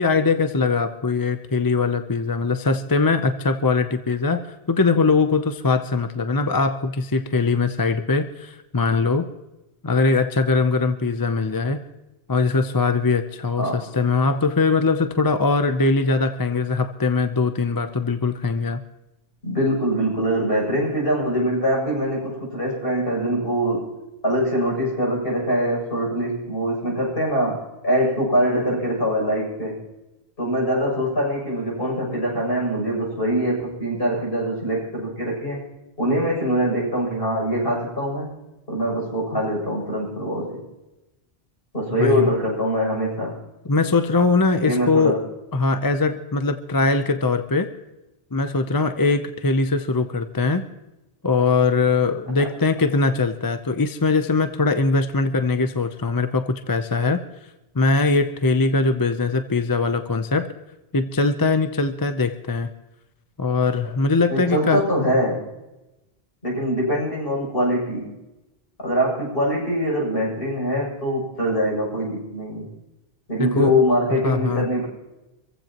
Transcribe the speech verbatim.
ये आइडिया कैसे लगा आपको, ये ठेली वाला पिज्ज़ा मतलब सस्ते में अच्छा क्वालिटी पिज़्ज़ा? क्योंकि देखो लोगों को तो स्वाद से मतलब है ना। अब आपको किसी ठेली में साइड पे मान लो अगर एक अच्छा गरम गरम पिज़्ज़ा मिल जाए और जिसका स्वाद भी अच्छा हो, हाँ। सस्ते में हो, आप तो फिर मतलब से थोड़ा और डेली ज़्यादा खाएंगे, जैसे हफ्ते में दो तीन बार तो बिल्कुल खाएंगे आप। बिल्कुल बिल्कुल, अगर बेहतरीन पिज्जा मुझे मिलता है, अभी मैंने कुछ कुछ रेस्टोरेंट है जिनको अलग से नोटिस कर रखे रखा है, शॉर्ट लिस्ट वो इसमें करते हैं ना, ऐड टू कार्ट करके रखा हुआ है लाइक पे। तो मैं ज्यादा सोचता नहीं कि मुझे कौन सा पिज्जा खाना है, मुझे बस वही है, कुछ तीन चार पिज्जा जो सिलेक्ट करके रखे हैं, उन्हीं में से मैं देखता हूँ कि हाँ ये खा सकता हूँ मैं, और मैं बस वो खा लेता हूँ तुरंत प्रभाव से। बस वही वही ऑर्डर करता हूँ मैं हमेशा। मैं सोच रहा हूँ ना ये मैं इसको, थोड़ा, हाँ एज अ मतलब ट्रायल के तौर पे मैं सोच रहा हूँ एक ठेली से शुरू करते हैं और देखते हैं कितना चलता है। तो इसमें जैसे मैं थोड़ा इन्वेस्टमेंट करने की सोच रहा हूँ, मेरे पास कुछ पैसा है। मैं ये ठेली का जो बिजनेस है पिज़्ज़ा वाला कॉन्सेप्ट, ये चलता है नहीं चलता है देखते हैं। और मुझे लगता नहीं है कि का, चलता तो है, लेकिन डिपेंडिंग ऑन क्वालिटी, अगर आपकी क्वालिटी अगर बेहतरीन है तो चल जाएगा, कोई दिक्कत नहीं है। लेकिन फिर देखो, वो हाँ मार्केटिंग भी हाँ, करनी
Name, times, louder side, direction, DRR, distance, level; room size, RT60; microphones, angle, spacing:
voice 1, 0.0-9.3 9.8-11.8 12.3-18.8 42.0-42.3 43.7-45.2 45.5-47.7 48.3-50.7 51.2-57.2 57.7-60.5 60.9-62.7 63.4-64.8 73.4-73.7 74.2-74.7, left 3 dB, 25° left, 8 dB, 0.6 m, -21 dB
voice 2, 19.4-23.9 24.2-29.8 30.4-35.6 36.0-38.3 38.7-40.6 41.7-43.4 44.6-45.2 52.4-52.5 64.3-65.4 66.4-68.1 68.8-72.7 73.3-74.9, equal, 65° left, -3 dB, 7.8 m, -23 dB
26.0 x 15.5 x 3.0 m, 1.0 s
omnidirectional pair, 1.1 m